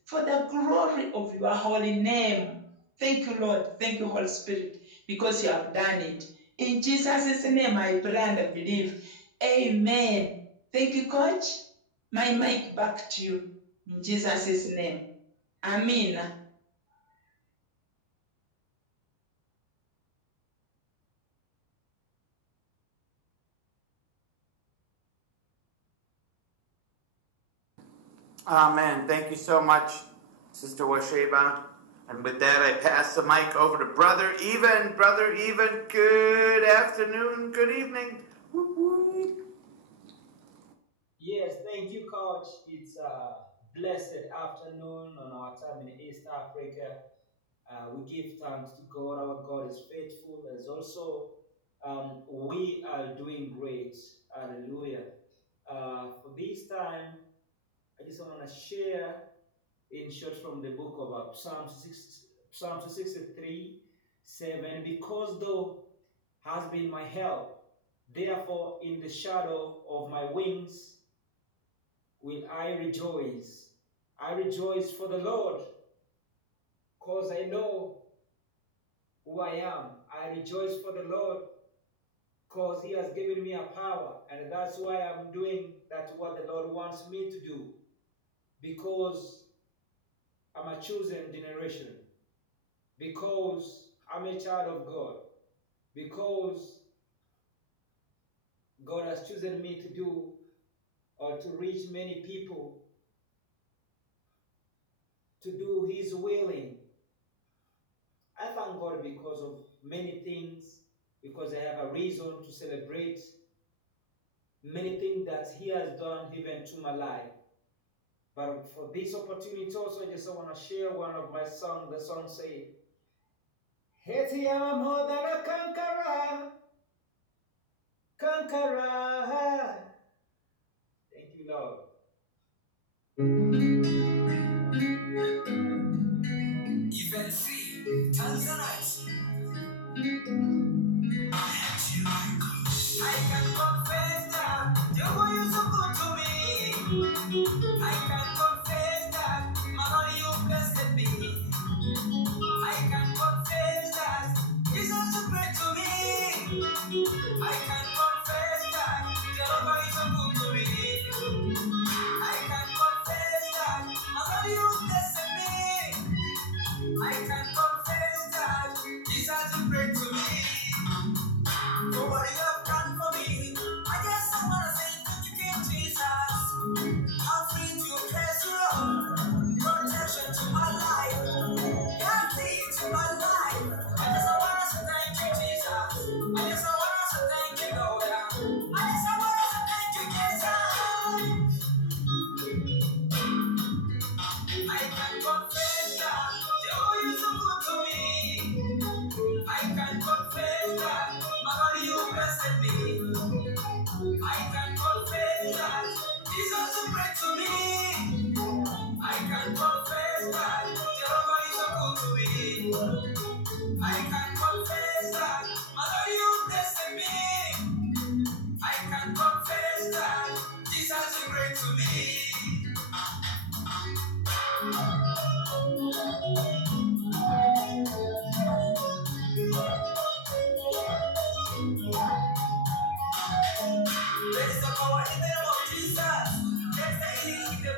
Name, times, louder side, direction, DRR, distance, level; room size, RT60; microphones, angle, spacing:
voice 1, 0.1-2.6 3.0-6.1 6.6-10.3 10.7-11.6 12.1-13.4 13.9-15.0 15.6-16.3, right 1 dB, 45° right, -2 dB, 2.1 m, -27 dB
voice 2, 28.5-30.0 30.5-31.6 32.1-38.2 38.5-39.3, right 6 dB, 75° right, 6 dB, 2.4 m, -24 dB
voice 3, 41.2-43.4 43.7-46.9 47.7-51.2 51.8-55.0 55.7-57.1 58.0-59.2 59.9-62.2 62.5-63.7 64.3-65.7 66.4-67.4 68.1-70.9 72.2-73.6 74.2-75.6 77.0-77.9 79.3-81.4 82.5-87.7 88.6-89.4 90.5-91.9 93.0-93.8 94.1-95.1 95.9-96.7 98.8-100.2 101.2-102.7 105.4-106.7 108.4-109.5 109.8-110.6 111.3-113.3 114.6-117.3 118.4-122.6 124.0-126.5 128.2-129.8 131.1-131.8 133.2-237.7, equal, 70° left, -4 dB, 0.9 m, -30 dB
sound 1, 178.7-185.8, left 4 dB, 85° left, 1.6 m, -43 dB
8.3 x 7.6 x 3.5 m, 0.64 s
omnidirectional pair, 5.2 m